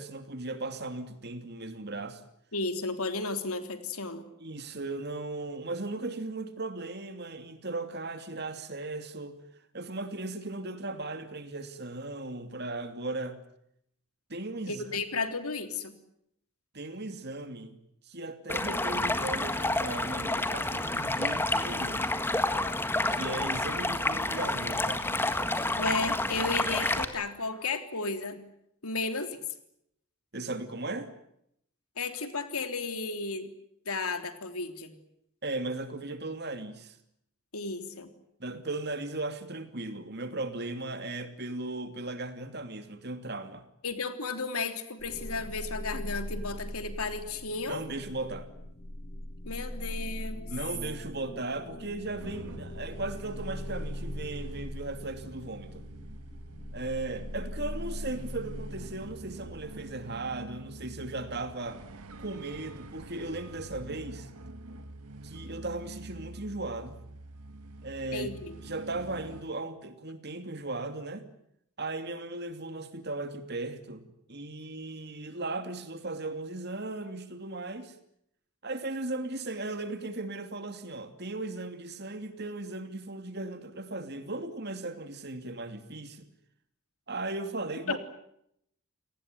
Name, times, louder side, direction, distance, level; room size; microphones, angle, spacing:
voice 1, 0.0-2.2 4.4-9.4 9.7-13.4 14.3-14.9 16.7-17.8 18.0-22.1 23.1-25.0 30.3-31.1 35.4-37.0 38.4-43.7 47.7-48.5 50.5-55.8 56.7-61.8 62.2-64.3 65.2-67.0 67.8-68.3 68.6-71.3 71.8-77.9 78.6-86.2 87.1-88.0, right 2 dB, 50° right, 2.8 m, -37 dB
voice 2, 2.5-4.3 14.7-16.0 25.8-28.4 28.8-29.4 32.0-33.5 33.8-34.9 37.5-38.1 43.8-47.8 49.4-50.5 68.1-68.5 87.9-88.0, left 3 dB, 80° left, 3.3 m, -33 dB
Stream, 18.5-27.0, left 2 dB, 10° left, 1.7 m, -29 dB
sound 1, 45.0-59.9, left 1 dB, 30° left, 1.2 m, -41 dB
sound 2, 52.2-69.4, right 2 dB, 85° right, 1.8 m, -46 dB
29.5 x 18.5 x 9.5 m
head